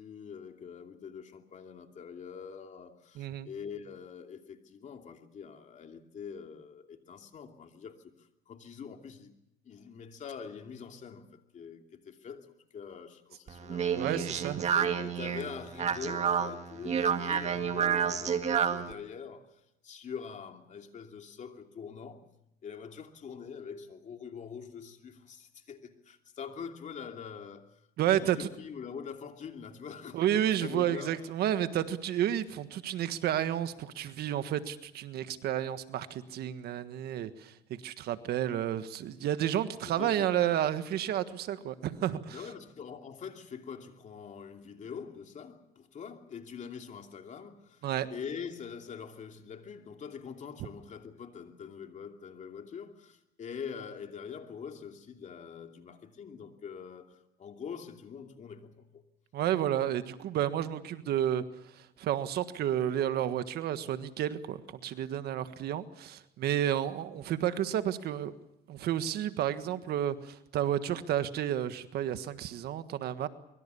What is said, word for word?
avec la bouteille de champagne à l'intérieur. Mmh. Et euh, effectivement, enfin, je veux dire, elle était euh, étincelante. Enfin, je veux dire, que quand ils ouvrent, en plus, ils, ils mettent ça, il y a une mise en scène en fait qui, est, qui était faite, en tout cas chez Concessionnaire. Maybe ouais, you should die in here. After all, you don't have anywhere else to go. Derrière, sur un, un espèce de socle tournant. Et la voiture tournait avec son gros ruban rouge dessus. C'était, c'était un peu, tu vois, la, la, ouais, la, tout... ou la roue de la fortune, là, tu vois. Oui, oui, je vois exactement. Ouais, mais t'as tout... oui, ils font toute une expérience pour que tu vives, en fait, toute une expérience marketing, nani, et, et que tu te rappelles. Il y a des gens qui travaillent hein, à réfléchir à tout ça, quoi. Ouais, parce qu'en en fait, tu fais quoi? Tu prends une vidéo de ça pour toi et tu la mets sur Instagram. Ouais. Et ça, ça leur fait aussi de la pub. Donc toi, tu es content, tu vas montrer à tes potes ta, ta, nouvelle, ta nouvelle voiture. Et, euh, et derrière, pour eux, c'est aussi de la, du marketing. Donc euh, en gros, c'est tout le monde, tout le monde est content. Ouais, voilà. Et du coup, bah, moi, je m'occupe de faire en sorte que les, leur voiture elle soit nickel quoi, quand ils les donnent à leurs clients. Mais on ne fait pas que ça parce que on fait aussi, par exemple, ta voiture que tu as achetée, je sais pas, il y a cinq six ans, tu en as marre.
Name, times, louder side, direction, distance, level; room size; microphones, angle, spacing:
voice 1, 0.0-8.1 8.5-9.3 9.6-14.3 14.7-19.5 19.8-22.2 22.6-27.7 28.1-31.2 39.9-40.3 42.3-47.8 48.1-59.0, left 6 dB, 45° left, 2.8 m, -44 dB
voice 2, 3.1-3.5 14.0-14.6 28.0-28.5 30.1-37.5 37.8-42.4 47.8-48.1 50.6-50.7 59.3-61.4 61.8-68.3 68.7-73.3, right 11 dB, 70° right, 1.5 m, -31 dB
Speech, 13.5-18.9, right 7 dB, 40° right, 2.0 m, -30 dB
24.0 x 23.0 x 7.0 m
cardioid pair, 110°, 17 cm